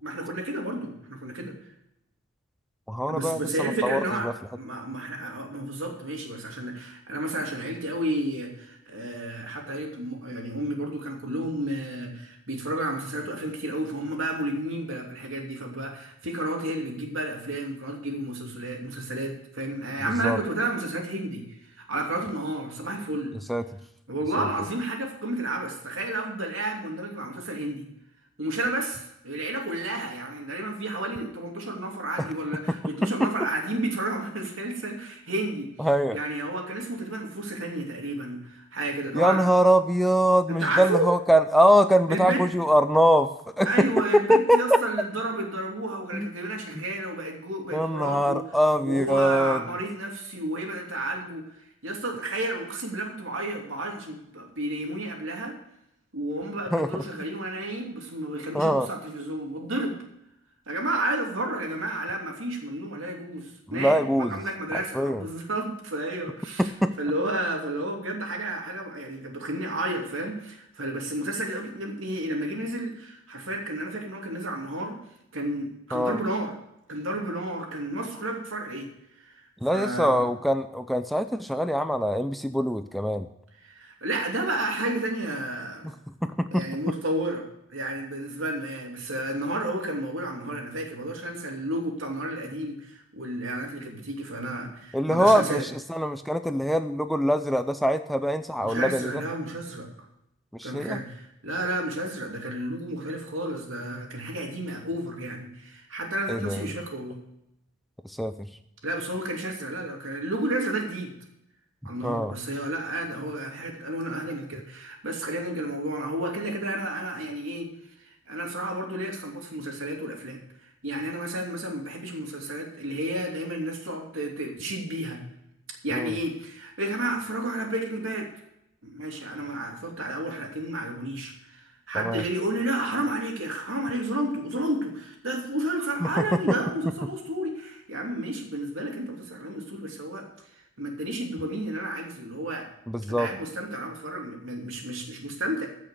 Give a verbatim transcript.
ما احنا كنا كده برضه، احنا كنا كده. ما هو انا بس بقى بس لسه هي ما الفكره ان اتطورتش بقى في هو الحته. ما ما احنا ما بالظبط ماشي، بس عشان انا مثلا عشان عيلتي قوي، آه، حتى عيله أم- يعني امي برضو كان كلهم آه، بيتفرجوا على مسلسلات وافلام كتير قوي، فهم بقى ملمين بقى بالحاجات دي، فبقى في قنوات هي اللي بتجيب بقى الافلام، قنوات تجيب المسلسلات مسلسلات فاهم. آه، يا عم انا كنت بالظبط. بتابع مسلسلات هندي على قناه النهار صباح يا الفل. ساتر يا والله ساتر. العظيم حاجه في قمه العبث، تخيل افضل قاعد مندمج مع مسلسل هندي، ومش انا بس، العيله كلها يعني تقريبا في حوالي تمنتاشر نفر قاعد ولا اتناشر نفر قاعدين بيتفرجوا على مسلسل هندي. ايوه. يعني هو كان اسمه تقريبا فلوس ثانيه تقريبا، حاجه كده يا طبعا. نهار ابيض، انت مش ده اللي هو عارفه كان اه كان بتاع كوشي البت؟ وارناف؟ ايوه البت يا اسطى اللي اتضربت ضربوها وكانت جايبينها شغاله وبقت جو بقت يا في نهار مراته، وهو ابيض. مريض نفسي وهي بدات تعالجه. يا اسطى تخيل، اقسم بالله كنت بعيط بعيط عشان بينيموني قبلها، وهم بقى بيفضلوا شغالين وانا نايم بس ما بيخلونيش ابص على اه التلفزيون واتضرب. يا جماعه عايز اتفرج يا جماعه، لا ما فيش ممنوع لا يجوز، لا نام ما عندك يجوز مدرسه حرفيا. بالظبط ايوه. فاللي هو فاللي هو بجد حاجه حاجه يعني كانت بتخليني اعيط فاهم. فبس المسلسل ده ايه لما جه نزل، حرفيا كان انا فاكر ان هو كان نازل على النهار، كان كان ضرب اه نار، كان ضرب نار، كان مصر كلها بتتفرج عليه. ف لا يسا، وكان وكان ساعتها شغال يا عم على ام بي سي بوليوود كمان. لا ده بقى حاجه تانية يعني متطوره يعني بالنسبه لنا يعني، بس النهار هو كان موجود على النهار، انا فاكر ما اقدرش انسى اللوجو بتاع النهار القديم والاعلانات اللي كانت بتيجي، فانا ما اللي اقدرش هو مش انساه. استنى، مش كانت اللي هي اللوجو الازرق ده ساعتها باين صح، او مش اللبني ازرق، لا ده؟ مش ازرق. مش كان هي؟ كان لا لا مش ازرق، ده كان اللوجو مختلف خالص، ده كان حاجه قديمه اوفر يعني، حتى انا ايه ذات ده نفسي مش ايه فاكره والله. يا ساتر. لا بس هو ما كانش ازرق، لا لا كان اللوجو الازرق ده جديد على النهار، اه بس هي لا ده هو حاجه قالوا انا اهدى من كده. بس خلينا نرجع لموضوعنا، هو كده كده انا انا يعني ايه، انا بصراحه برضو ليا استنباط في المسلسلات والافلام. يعني انا مثلا مثلا ما بحبش المسلسلات اللي هي دايما الناس تقعد ت- ت- تشيد بيها. يعني امم ايه، يا جماعه اتفرجوا على بريكنج باد، ماشي انا ما اتفرجت على اول حلقتين ما عجبونيش، حد غيري تمام. يقول لي لا حرام عليك يا اخي حرام عليك ظلمته ظلمته، ده مسلسل عالمي ده مسلسل اسطوري. يا عم ماشي بالنسبه لك انت مسلسل عالمي اسطوري، بس هو ما ادانيش الدوبامين اللي انا عايزه، اللي هو ابقى قاعد بالظبط. مستمتع وانا بتفرج، م- مش مش مش مستمتع.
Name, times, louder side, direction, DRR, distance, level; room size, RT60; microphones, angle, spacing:
voice 1, 0.0-1.5 3.1-4.3 4.6-23.3 24.1-27.9 28.4-39.4 40.5-41.1 42.1-42.4 43.6-48.4 48.8-51.4 51.8-55.6 56.1-60.0 60.7-66.7 67.0-75.0 75.3-76.5 76.9-78.9 79.2-79.4 79.7-80.3 83.6-85.9 86.5-87.4 87.7-95.6 98.6-99.9 100.6-107.2 108.8-111.1 111.8-117.7 118.0-120.4 120.8-125.2 125.8-128.3 128.8-140.3 140.8-142.7 143.1-145.7, right 1 dB, 85° right, 2 dB, 2.9 m, -31 dB
voice 2, 2.9-4.3 20.1-20.4 23.5-23.6 24.4-24.5 32.2-32.3 32.7-32.8 33.0-33.3 35.8-36.2 39.1-43.3 43.6-44.8 46.1-46.3 46.8-46.9 47.7-49.6 56.7-57.0 58.5-58.9 63.7-64.4 64.9-65.3 66.6-66.9 75.9-76.2 79.6-83.3 85.8-85.9 86.2-86.7 94.9-99.2 100.5-101.0 106.3-106.7 108.0-108.5 112.0-112.3 125.9-126.1 131.9-132.2 136.0-136.1 136.5-136.6 142.9-143.3, equal, ahead, 9 dB, 0.4 m, -23 dB
14.5 x 6.3 x 6.7 m, 0.81 s
head